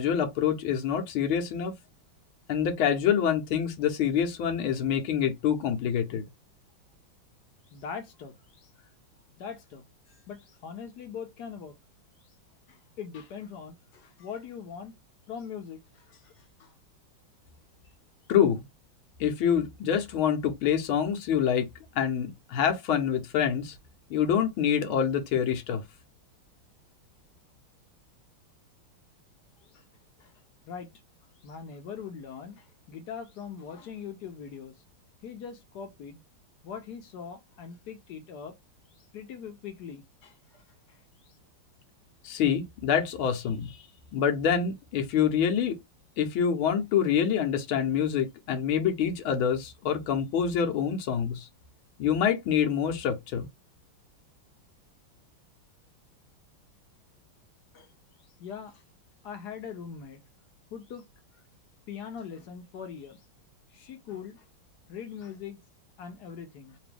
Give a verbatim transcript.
casual approach is not serious enough, and the casual one thinks the serious one is making it too complicated. That's tough. That's tough. But honestly, both can work. It depends on what you want from music. True, if you just want to play songs you like and have fun with friends, you don't need all the theory stuff. Right. My neighbor would learn guitar from watching YouTube videos. He just copied what he saw and picked it up pretty quickly. See, that's awesome. But then if you really if you want to really understand music and maybe teach others or compose your own songs, you might need more structure. Yeah, I had a roommate who took piano lessons for years. She could read music and everything,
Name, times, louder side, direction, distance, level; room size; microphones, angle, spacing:
voice 1, 0.0-1.7 2.5-6.2 18.3-18.6 19.2-21.7 22.0-23.7 24.1-25.8 42.2-43.8 44.1-45.8 46.2-51.5 52.0-53.4, left 8 dB, 80° left, 1.7 m, -26 dB
voice 2, 7.7-8.3 8.6-8.7 9.4-9.8 10.1-11.7 12.7-14.9 15.3-16.7 29.7-29.8 30.2-30.3 30.6-30.9 31.4-34.7 35.2-36.2 36.6-38.5 39.1-40.3 57.7-57.9 58.4-58.8 59.2-60.2 60.7-61.1 61.9-63.2 63.7-64.4 64.9-65.6 66.0-66.8, left 7 dB, 60° left, 1.2 m, -41 dB
4.0 x 2.7 x 3.3 m
omnidirectional pair, 2.3 m